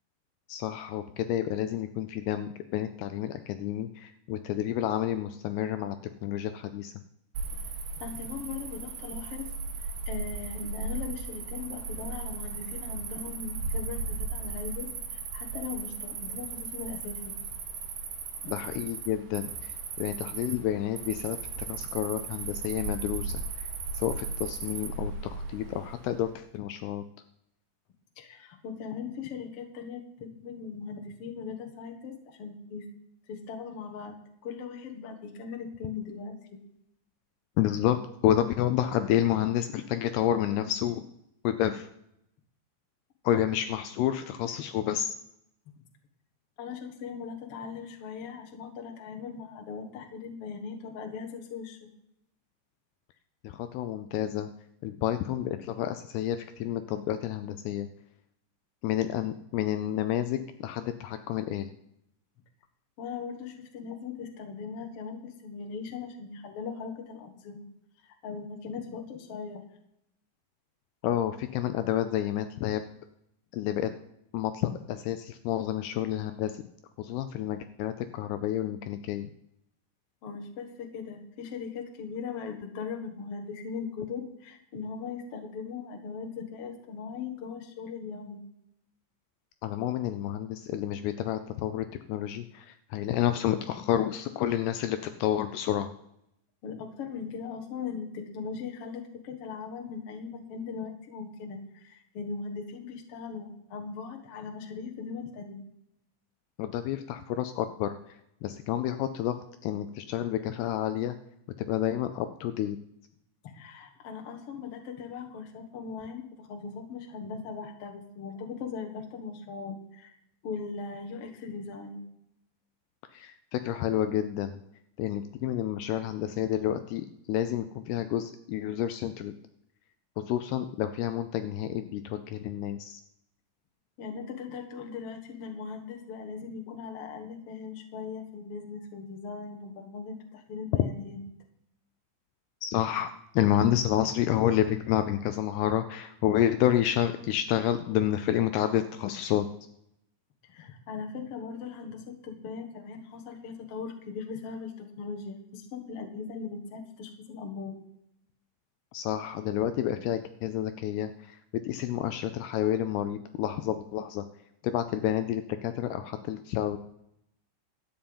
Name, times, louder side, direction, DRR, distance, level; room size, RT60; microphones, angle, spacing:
voice 1, 0.5-6.0 6.2-6.9 18.5-21.4 21.7-23.4 23.9-27.0 37.6-41.0 41.4-41.9 43.2-45.1 53.4-54.5 54.8-57.9 58.8-61.7 71.0-72.8 73.5-73.9 74.3-76.6 77.0-79.3 89.6-95.9 106.6-108.0 108.4-111.1 111.6-112.8 123.1-124.6 125.0-129.3 130.2-133.0 142.6-149.5 158.9-161.4 161.6-164.2 164.6-166.8, left 11 dB, 80° left, 10 dB, 2.4 m, -29 dB
Cricket, 7.3-26.3, right 4 dB, 60° right, 2.4 m, -36 dB
voice 2, 8.0-9.5 10.1-17.4 18.4-18.5 28.2-32.8 33.3-34.1 34.4-36.6 46.6-51.9 63.0-67.6 68.0-69.6 80.2-88.4 96.6-105.6 113.4-120.1 120.4-122.0 134.0-141.2 150.4-157.8, left 5 dB, 65° left, 3 dB, 1.4 m, -39 dB
13.0 x 5.6 x 8.8 m, 0.79 s
omnidirectional pair, 5.1 m